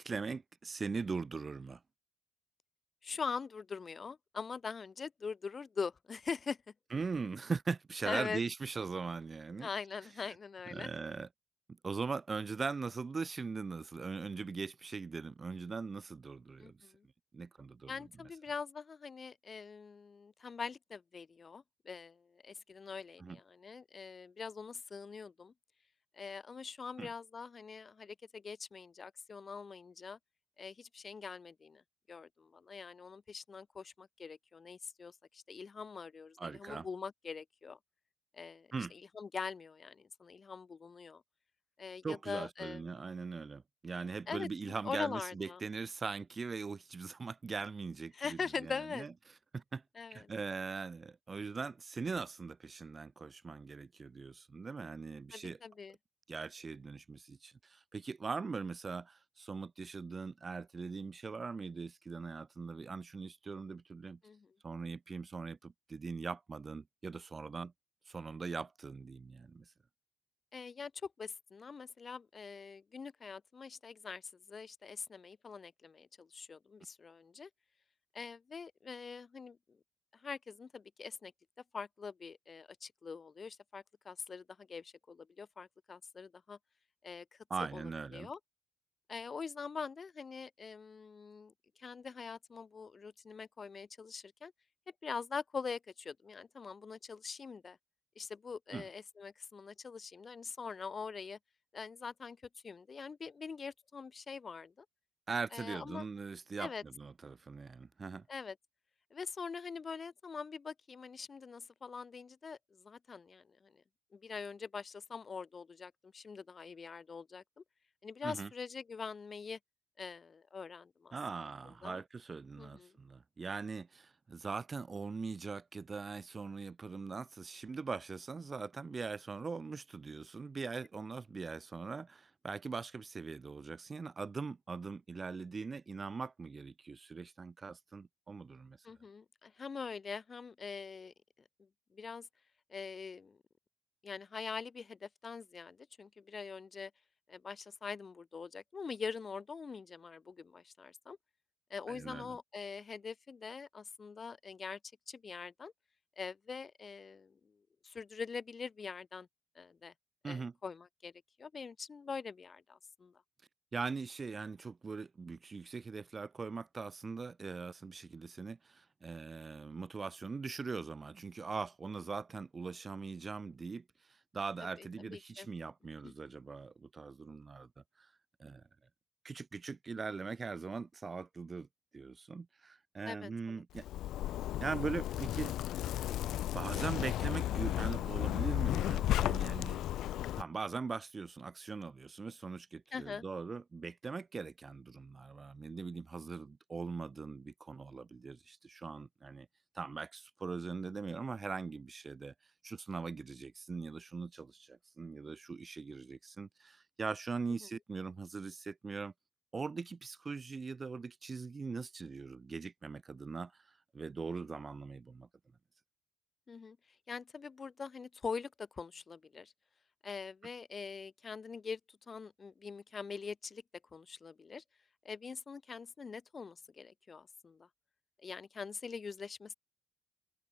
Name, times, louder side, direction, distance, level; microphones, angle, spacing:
voice 1, 0.0-1.8 6.9-9.7 10.7-11.3 11.8-16.7 17.3-17.9 23.2-23.4 27.0-27.1 36.4-36.9 38.7-38.9 42.0-49.1 49.5-49.8 50.1-55.6 56.3-64.2 64.6-67.7 68.1-69.7 87.5-88.3 98.7-98.8 105.3-108.2 118.2-118.5 121.1-138.8 151.9-152.4 160.2-160.5 163.7-173.8 174.3-177.7 178.0-178.1 178.4-178.6 179.2-181.7 181.9-183.9 184.6-185.7 186.5-189.8 190.4-199.5 199.7-202.3 202.6-209.1 209.5-213.5 213.9-215.3, right 4 dB, 35° right, 0.3 m, -41 dB
voice 2, 3.0-6.6 8.0-8.4 9.6-10.9 16.6-17.0 17.9-25.5 26.1-30.2 30.6-31.8 32.1-37.8 38.3-41.2 41.8-43.0 44.3-44.5 44.8-45.6 48.1-49.1 49.9-50.3 55.3-56.0 64.2-64.5 70.5-77.5 78.1-79.8 80.1-81.3 81.7-86.6 87.0-87.3 87.7-88.4 89.1-91.5 91.8-94.5 95.0-97.8 98.2-101.4 101.7-102.4 102.6-104.9 105.5-106.1 106.6-106.8 108.3-108.6 109.1-113.8 114.1-117.6 118.0-119.6 120.0-121.4 121.8-122.0 122.6-122.9 138.8-141.1 141.9-142.3 142.7-143.4 144.0-146.9 147.3-151.2 151.7-154.8 155.1-155.7 156.2-157.4 157.8-159.3 159.6-159.9 160.2-161.1 161.4-163.1 174.8-175.5 176.0-176.1 183.0-183.6 192.9-193.2 207.6-207.7 216.5-216.8 217.1-219.5 220.0-223.6 223.9-224.6 225.0-227.7 228.2-229.5, left 5 dB, 40° left, 0.7 m, -44 dB
Zipper (clothing), 183.8-190.4, left 13 dB, 80° left, 0.6 m, -34 dB
cardioid pair, 90°, 0 cm